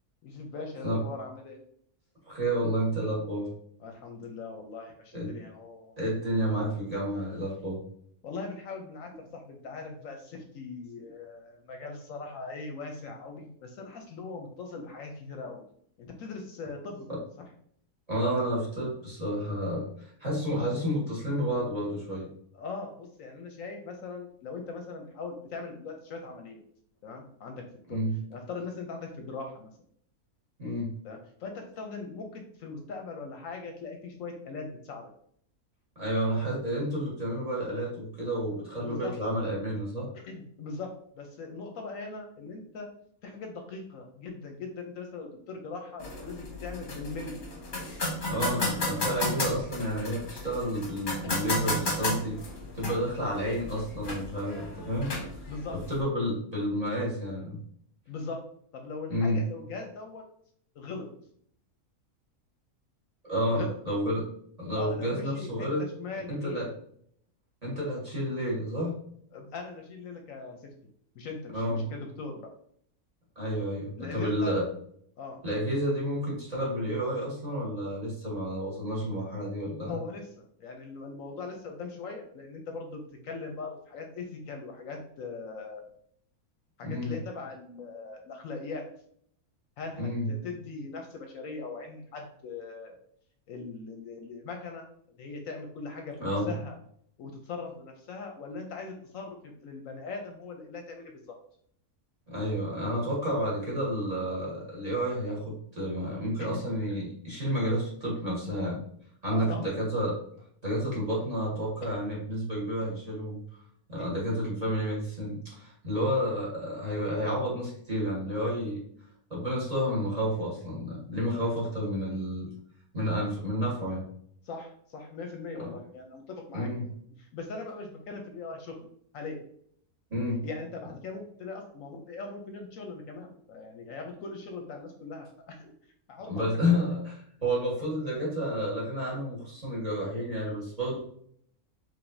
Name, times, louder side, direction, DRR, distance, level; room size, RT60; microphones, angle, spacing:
voice 1, 0.2-1.6 3.8-6.0 6.3-6.5 8.2-15.6 16.0-17.5 22.5-26.6 27.0-28.0 28.3-29.7 31.0-35.1 38.8-39.1 40.1-42.9 43.2-47.4 51.5-51.6 55.5-55.8 58.1-58.4 58.7-60.2 60.7-61.1 63.5-63.7 64.7-66.7 69.3-70.7 71.2-72.5 73.9-74.6 75.2-75.4 79.9-85.9 86.8-88.8 89.8-92.9 93.5-96.8 97.2-101.3 106.5-106.7 109.3-109.6 113.9-114.1 121.4-121.5 124.4-126.9 127.2-128.9 129.1-129.4 130.4-135.7 136.1-136.9, left 4 dB, 70° left, 3 dB, 0.9 m, -40 dB
voice 2, 2.3-3.5 5.1-5.3 6.0-7.8 17.1-17.2 18.1-22.3 27.9-28.2 30.6-30.9 35.9-40.1 48.3-52.4 52.7-55.1 55.9-57.6 59.1-59.4 63.3-64.3 64.6-65.8 66.3-66.7 67.6-69.0 71.5-71.9 73.3-74.6 75.4-80.0 86.8-87.2 90.0-90.3 96.2-96.5 102.3-108.8 109.2-110.2 110.6-113.4 113.9-118.8 119.3-122.5 122.9-124.0 125.6-125.7 126.5-126.9 130.1-130.4 136.3-141.0, equal, 25° right, -5 dB, 1.3 m, -30 dB
sound 1, 46.0-56.0, left 1 dB, 40° left, 0.9 m, -34 dB
4.8 x 3.0 x 2.6 m, 0.65 s
omnidirectional pair, 1.6 m